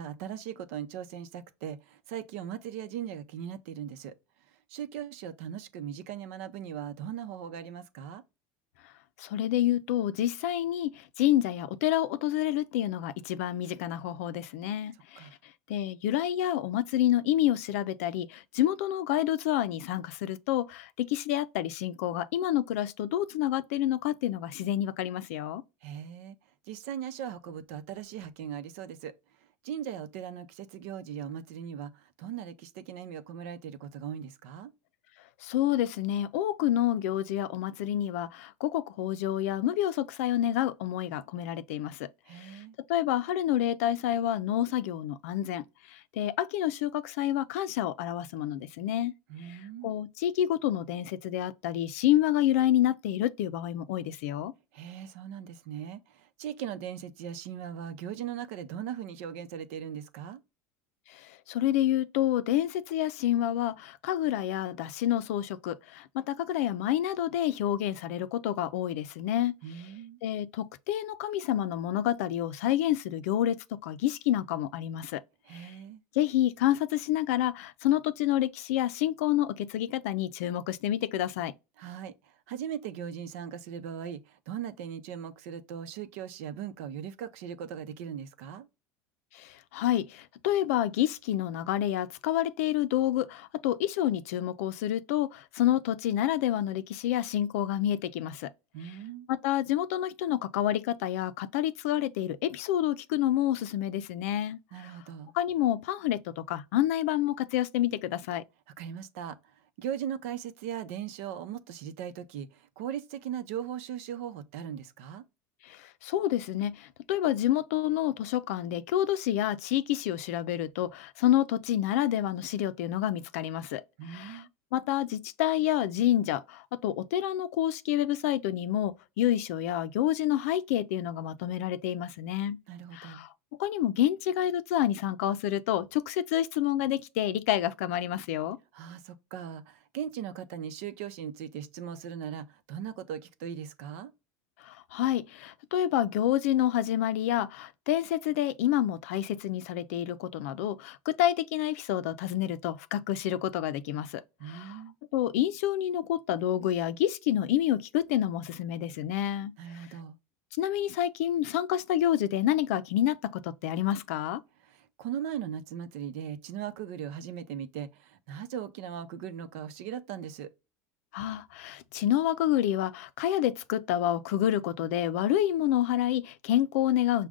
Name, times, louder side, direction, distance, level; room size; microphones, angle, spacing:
voice 1, 0.0-4.1 4.7-8.2 15.2-15.3 25.8-26.4 26.7-29.1 29.6-34.7 42.3-42.8 49.3-49.9 54.7-60.4 69.6-70.2 75.5-76.0 81.8-88.7 98.7-99.3 104.7-105.3 108.8-109.4 109.8-115.2 124.0-124.5 132.7-133.2 138.7-144.1 154.4-154.9 159.6-160.2 164.6-170.5, right 9 dB, 75° right, 0.7 m, -39 dB
voice 2, 9.2-15.3 15.7-25.6 35.4-42.1 42.4-42.6 42.9-45.6 45.9-49.1 49.5-54.5 61.1-69.6 70.2-75.2 75.5-75.7 76.2-81.5 89.3-98.5 99.3-104.9 105.3-108.4 115.7-123.8 124.1-124.4 124.7-132.6 132.9-133.3 133.6-138.6 144.6-154.8 155.1-159.9 160.6-164.4 171.1-177.3, left 12 dB, 90° left, 0.5 m, -28 dB
6.2 x 2.2 x 3.6 m
cardioid pair, 155°, 8 cm